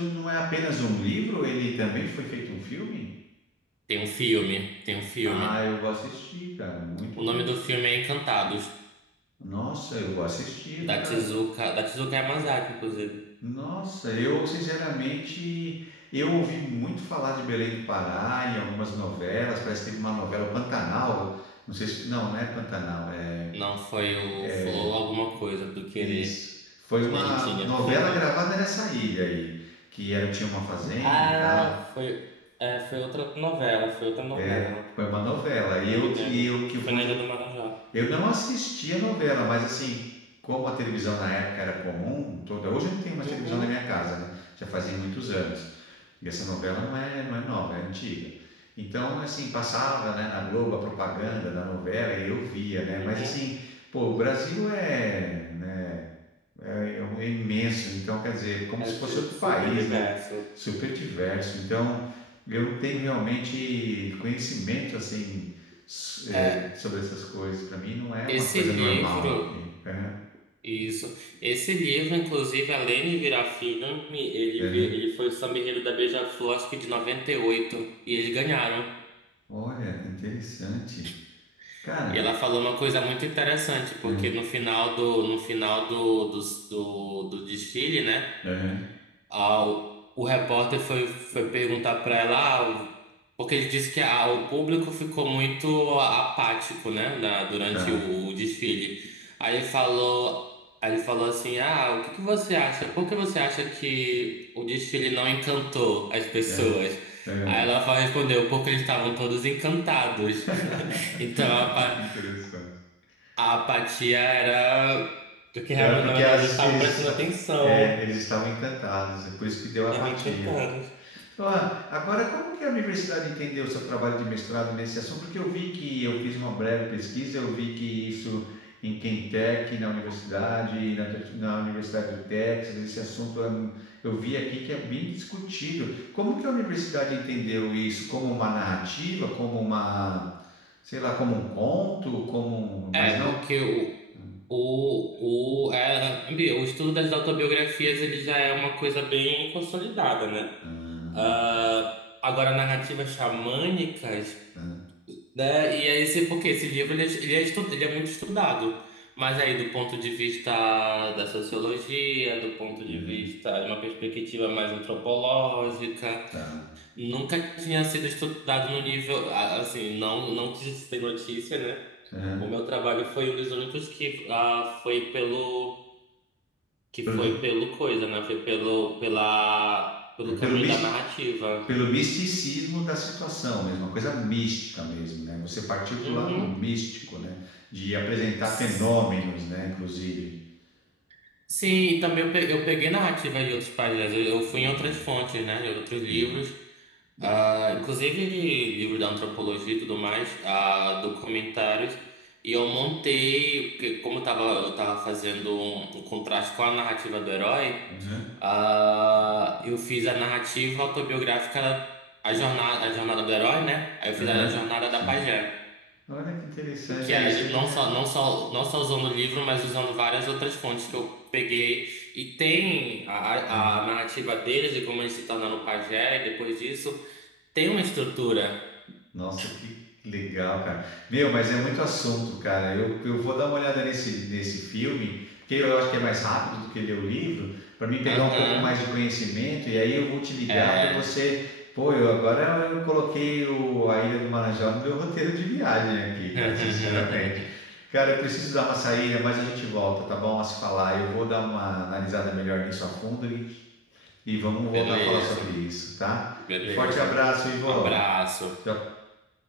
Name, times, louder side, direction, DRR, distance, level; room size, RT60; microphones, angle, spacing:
voice 1, 0.0-3.1 5.3-7.8 9.4-11.3 13.4-23.5 24.4-24.9 25.9-26.5 26.9-31.7 34.3-34.6 35.0-37.2 37.9-40.0 40.4-56.1 56.6-60.0 60.6-65.5 65.9-70.1 74.6-74.9 79.5-81.1 81.8-82.2 84.0-84.2 88.4-88.8 97.7-98.0 106.5-106.7 107.3-107.6 110.5-111.7 112.0-112.7 115.8-117.0 117.6-120.5 121.0-140.2 140.6-143.3 144.2-144.4 150.6-151.3 154.5-154.8 162.9-163.2 166.3-166.7 172.1-172.5 177.1-177.3 180.2-180.8 181.7-190.3 194.5-195.0 196.1-196.3 207.9-208.3 214.2-214.5 215.0-215.1 216.1-217.9 223.5-223.7 229.1-229.7 230.0-253.6 253.9-257.9 258.7-258.8, equal, 75° left, -2 dB, 2.0 m, -29 dB
voice 2, 3.9-5.5 7.2-8.7 10.8-13.2 23.5-26.3 27.1-28.2 31.0-32.2 32.6-34.8 35.9-36.5 36.9-37.8 43.2-43.7 53.0-53.4 58.8-60.5 66.3-66.6 68.3-69.5 70.6-78.9 81.0-81.1 81.6-88.3 89.3-89.8 90.2-92.9 93.4-100.4 100.8-112.3 113.4-115.1 115.5-117.9 119.9-120.9 130.0-130.1 142.9-143.9 144.5-150.5 151.1-151.9 152.2-154.3 155.1-166.5 167.0-171.8 172.4-175.7 176.9-181.7 186.0-186.5 191.5-196.5 197.2-202.0 202.4-211.8 212.2-215.5 217.0-227.3 227.5-228.6 229.4-229.5 238.1-238.7 240.5-241.0 246.3-247.5 254.7-255.5 256.5-257.1 257.7-258.6, right 3 dB, 35° right, 5 dB, 0.7 m, -27 dB
9.1 x 4.6 x 4.9 m, 0.89 s
head